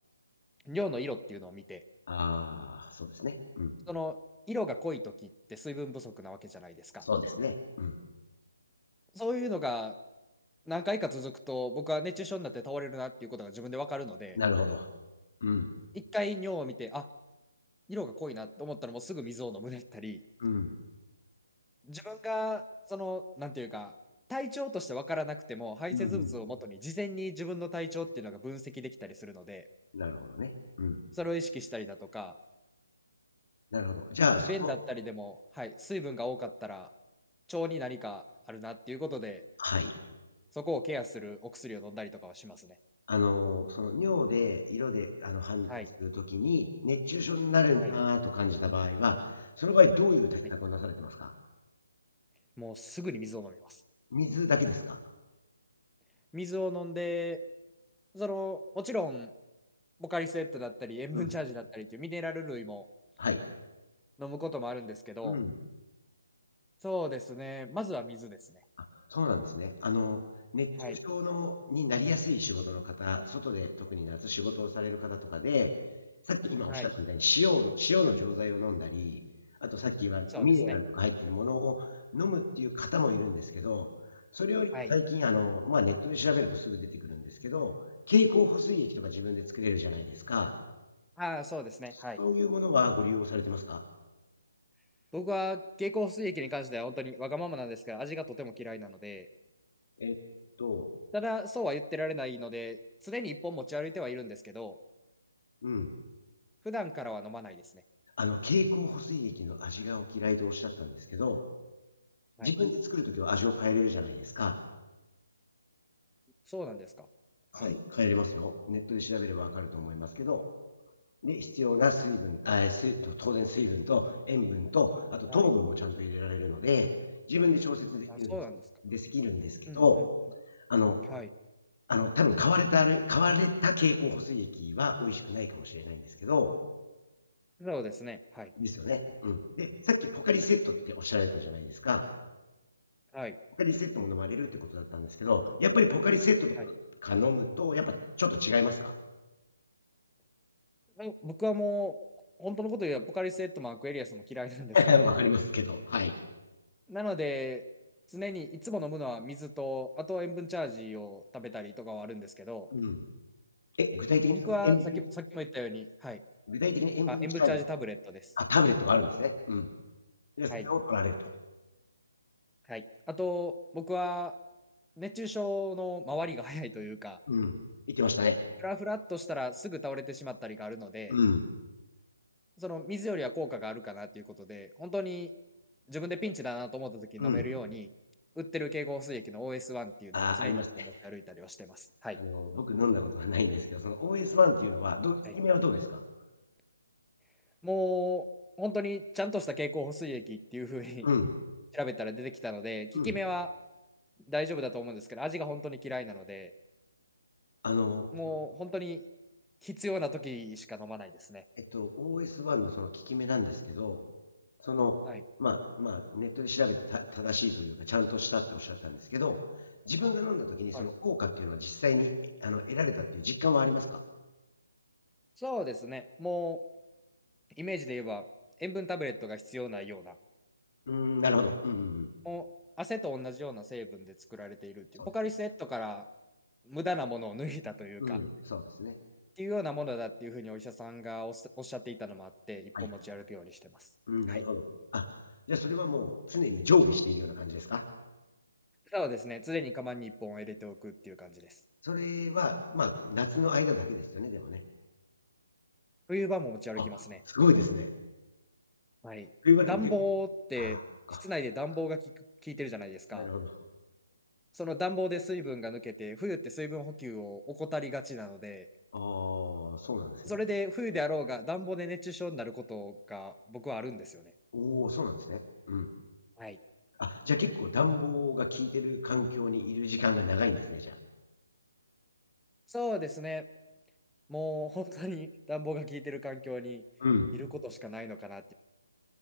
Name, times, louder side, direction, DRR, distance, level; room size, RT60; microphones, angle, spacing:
voice 1, 0.6-1.8 3.9-4.2 4.5-7.0 9.1-10.0 10.7-14.4 15.9-17.1 17.9-20.2 21.8-22.6 22.9-23.9 24.3-29.6 31.1-32.3 34.5-36.9 37.5-39.4 40.5-42.7 45.7-45.9 47.8-47.9 52.6-53.8 56.3-57.4 58.1-59.3 60.0-62.8 64.2-65.4 66.8-68.6 70.8-71.0 76.7-76.9 80.3-80.8 84.7-84.9 91.2-92.2 95.1-99.3 101.1-102.8 103.0-104.8 106.6-107.6 112.4-112.5 116.5-117.1 117.6-117.7 125.3-125.4 128.1-128.6 129.7-129.8 131.1-131.3 137.6-138.5 143.1-143.4 146.6-146.7 151.0-151.9 152.4-154.7 155.1-155.2 156.9-157.6 158.1-162.7 164.3-166.2 167.1-168.3 170.5-170.7 172.7-174.4 175.0-177.2 178.6-181.1 182.6-185.3 185.9-187.9 188.4-192.2 195.2-195.3 197.6-198.2 198.6-201.1 201.7-203.5 204.3-206.5 208.1-209.0 209.6-211.4 215.0-215.2 220.7-220.9 225.4-226.6 227.6-228.2 228.6-230.1 232.2-232.5 232.8-236.0 236.7-238.2 239.4-243.9 244.3-244.4 248.9-251.5 256.1-257.2 259.0-259.3 259.6-260.8 261.2-262.0 262.4-263.3 264.5-268.7 270.2-274.3 276.4-276.6 282.7-283.4 284.3-286.8 287.3-288.5, left 1 dB, ahead, 8 dB, 1.4 m, -36 dB
voice 2, 2.1-3.7 7.0-8.0 14.4-14.9 15.4-15.7 20.4-20.7 25.9-26.3 29.9-30.5 30.8-31.0 33.7-34.7 39.6-39.9 43.1-45.7 46.0-51.3 54.1-55.0 61.1-61.3 63.2-63.4 65.2-65.5 69.1-70.2 70.5-75.7 76.3-79.2 79.6-83.9 84.3-87.7 88.1-90.5 92.2-93.8 100.0-100.2 100.6-100.9 105.6-105.9 108.2-111.4 112.4-114.6 117.5-120.4 121.2-126.9 127.3-128.3 128.8-130.0 130.7-131.0 131.9-136.5 138.6-142.1 143.6-148.9 154.7-156.1 162.7-163.0 163.8-165.0 166.5-167.6 168.4-169.7 170.4-171.3 177.3-177.6 177.9-178.4 181.1-181.4 187.2-187.5 190.1-190.9 192.2-196.0 201.0-201.3 202.9-203.1 207.6-208.1 211.7-214.0 214.6-215.0 215.4-219.4 219.8-222.1 222.4-224.0 230.9-232.1 235.0-235.1 238.0-239.0 242.7-242.9 244.1-244.6 244.9-245.2 245.5-247.8 251.8-254.6 256.8-256.9 257.3-257.9 259.4-259.9 260.6-260.8 261.1-261.3 263.1-263.5 268.9-270.4 274.5-275.4 275.7-275.9 277.0-280.9 287.0-287.3, left 5 dB, 55° left, 3 dB, 3.5 m, -29 dB
25.0 x 24.5 x 7.1 m, 1.0 s
figure-of-eight pair, 150°, 0 cm